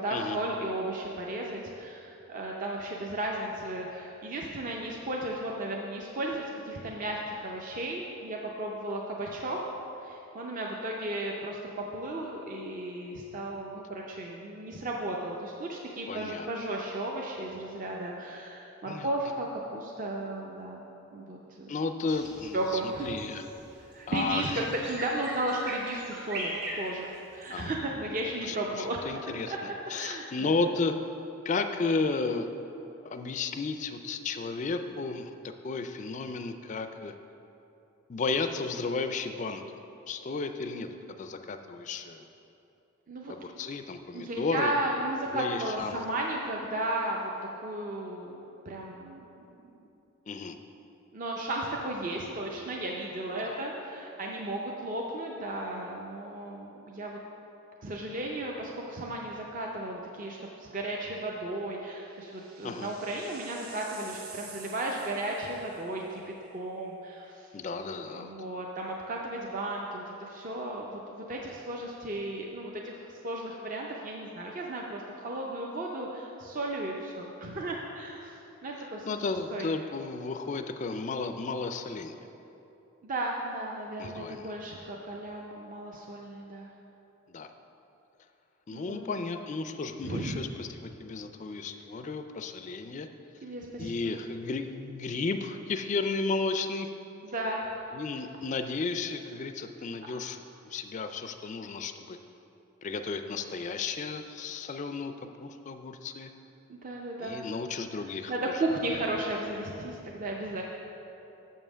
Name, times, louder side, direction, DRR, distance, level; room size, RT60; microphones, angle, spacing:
voice 1, 0.0-9.6 10.0-11.6 11.9-20.8 21.1-21.7 22.5-23.1 23.9-27.1 27.3-29.1 29.5-29.6 29.9-30.5 43.1-43.3 44.1-47.3 47.6-49.3 51.1-57.2 57.8-66.2 66.5-67.5 68.0-78.4 78.6-79.2 79.5-79.7 83.0-86.7 88.7-89.1 90.0-90.4 93.4-94.2 97.2-97.7 106.7-107.5 108.0-110.6, right 1 dB, 40° right, -1 dB, 0.5 m, -34 dB
voice 2, 16.1-16.5 18.8-19.1 21.7-23.4 24.1-24.6 27.5-27.7 28.4-30.9 31.4-32.5 33.0-37.1 38.1-39.8 40.1-42.2 43.3-44.7 45.3-46.0 50.3-50.6 53.4-53.6 62.6-62.9 67.5-68.3 79.1-82.2 84.0-84.5 87.3-87.5 88.7-93.1 93.8-96.9 97.9-102.2 102.8-105.1 105.4-106.3 107.2-108.6, left 4 dB, 35° left, 8 dB, 0.3 m, -33 dB
Bird vocalization bird call bird song, 22.1-27.6, right 1 dB, 55° right, 1.9 m, -40 dB
sound 1, 61.5-66.0, right 5 dB, 80° right, 1.0 m, -50 dB
7.0 x 5.5 x 6.2 m, 2.9 s
head